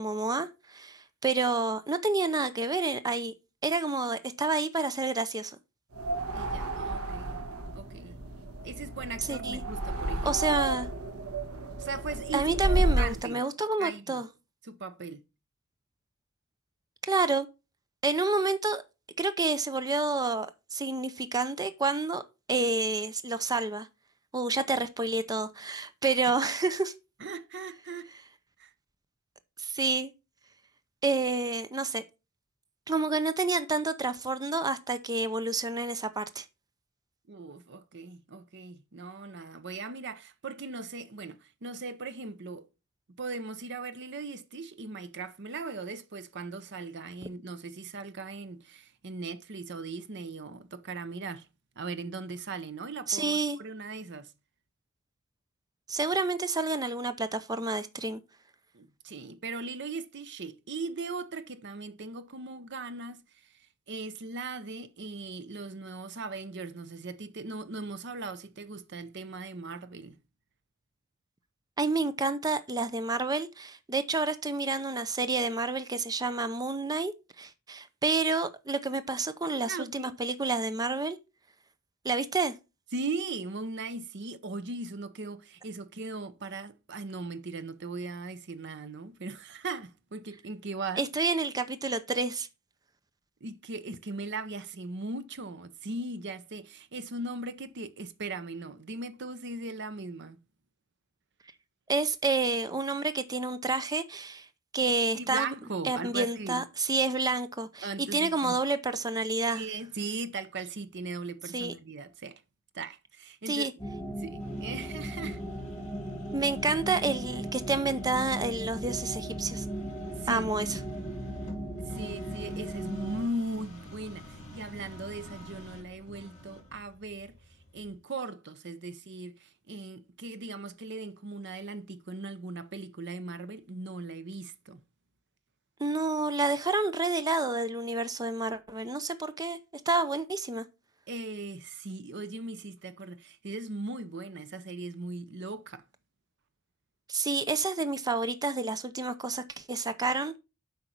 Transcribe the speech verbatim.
Momoa, pero no tenía nada que ver eh, ahí. Era como, estaba ahí para ser gracioso. Y ya, ok, ok. Ese es buen actor, me Sí. gusta, por O ejemplo. sea, O sea, fue, a mí hizo también me gusta, me casting gustó cómo ahí actuó. su papel. Claro, en un momento creo que se volvió significante cuando eh, lo salva. Uh, ya te respoileé todo. Pero sí, eh, no sé. Como que no tenían tanto trasfondo hasta que evolucionó en esa parte. Uf, ok, ok, no, nada, voy a mirar, porque no sé, bueno, no sé, por ejemplo, podemos ir a ver Lilo y Stitch y Minecraft me la veo después cuando salga en, no sé si salga en, en Netflix o Disney o tocará mirar, a ver en dónde sale, ¿no? Y la puedo ver por Sí, una de esas. seguramente salga en alguna plataforma de stream. Sí, pero Lilo y Stitch, sí. Y de otra que también tengo como ganas es la de eh, los nuevos Avengers, no sé si a ti te, no, no hemos hablado si te gusta el tema de Marvel. A mí me encantan las de Marvel. De hecho, ahora estoy mirando una serie de Marvel que se llama Moon Knight. Pero lo que me pasó con las Ah, últimas ok. películas de Marvel, ¿la viste? Sí, Moon Knight, sí. Oye, eso no quedó, eso quedó para. Ay, no, mentiras, no te voy a decir nada, ¿no? Pero, porque ¿en qué vas? Estoy en el capítulo tres. Y que es que me la vi hace mucho. Sí, ya sé. Es un hombre que te. Espérame, no. Dime tú si es la misma. Es eh, un hombre que tiene un traje que Sí, está blanco, algo ambientado, así. sí es blanco, Ah, y tiene entonces como sí. doble personalidad. Sí, sí, tal cual sí, tiene doble Sí, personalidad. Sí, está. Entonces, sí, sí. me encanta el que esté ambientada en los dioses egipcios. Sí, Amo eso. sí, sí, esa es muy buena. Y hablando de esa, yo no la he vuelto a ver en cortos, es decir, en que digamos que le den como un adelantico en alguna película de Marvel, no la he visto. No, la dejaron re de lado del universo de Marvel, no sé por qué, estaba buenísima. Eh, sí, oye, me hiciste acordar. Esa es muy buena, esa serie es muy loca. Sí, esa es de mis favoritas de las últimas cosas que sacaron.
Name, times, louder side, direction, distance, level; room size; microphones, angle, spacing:
voice 1, 0.0-3.3 3.6-5.6 9.3-9.6 10.2-10.9 12.3-14.3 17.0-17.5 18.0-18.8 19.2-22.2 22.5-23.9 24.3-26.9 29.6-30.1 31.0-32.0 32.9-36.5 53.1-53.6 55.9-58.2 71.8-77.1 77.4-81.2 82.0-82.5 91.0-92.5 101.9-104.5 104.7-105.5 105.8-109.7 111.5-111.7 113.5-113.7 116.3-119.6 120.3-120.7 135.8-139.6 139.9-140.7 147.1-150.4, right 3 dB, 15° right, 0.5 m, -29 dB
sound 1, 5.9-13.2, right 1 dB, 80° right, 1.1 m, -31 dB
voice 2, 6.3-7.4 7.7-8.2 8.6-10.4 11.8-12.5 13.0-13.4 13.8-14.2 14.6-15.2 27.2-28.1 28.6-28.7 37.3-42.7 43.2-51.5 51.8-54.3 58.7-70.2 79.4-80.2 82.9-91.1 93.4-100.4 105.2-106.6 107.8-108.5 109.5-112.4 112.7-113.7 114.2-115.4 120.1-120.5 121.8-127.4 127.7-134.8 141.1-145.8, right 3 dB, 50° right, 0.7 m, -39 dB
sound 2, 113.8-123.3, right 1 dB, 5° left, 1.4 m, -37 dB
sound 3, 114.4-128.0, left 1 dB, 30° left, 3.5 m, -51 dB
8.0 x 5.1 x 4.4 m
head